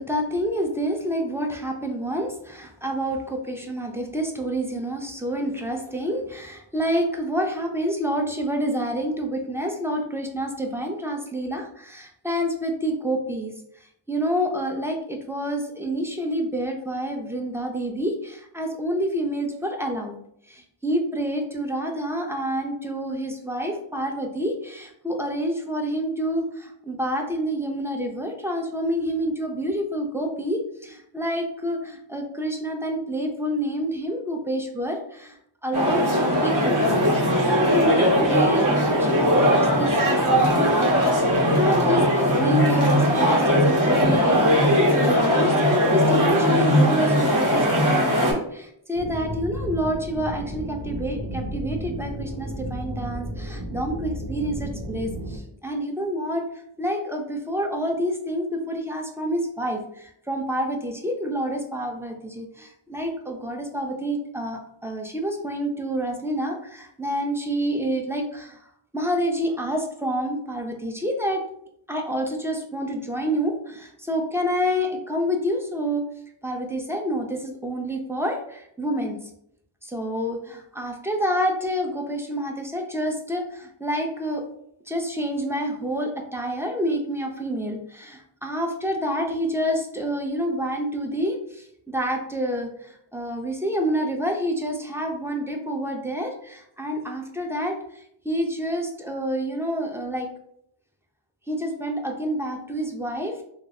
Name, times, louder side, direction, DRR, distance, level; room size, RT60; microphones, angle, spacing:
voice 1, 0.0-13.6 14.1-20.2 20.5-37.0 37.6-56.5 56.8-68.6 68.9-71.4 71.9-76.0 76.4-79.2 79.8-84.5 84.9-100.3 101.5-103.4, equal, 5° right, 2 dB, 0.5 m, -28 dB
sound 1, 35.7-48.3, equal, 40° right, 1.0 m, -19 dB
sound 2, 48.9-55.4, right 1 dB, 60° right, 0.6 m, -33 dB
3.0 x 2.0 x 3.6 m, 0.72 s
wide cardioid pair, 45°, 48 cm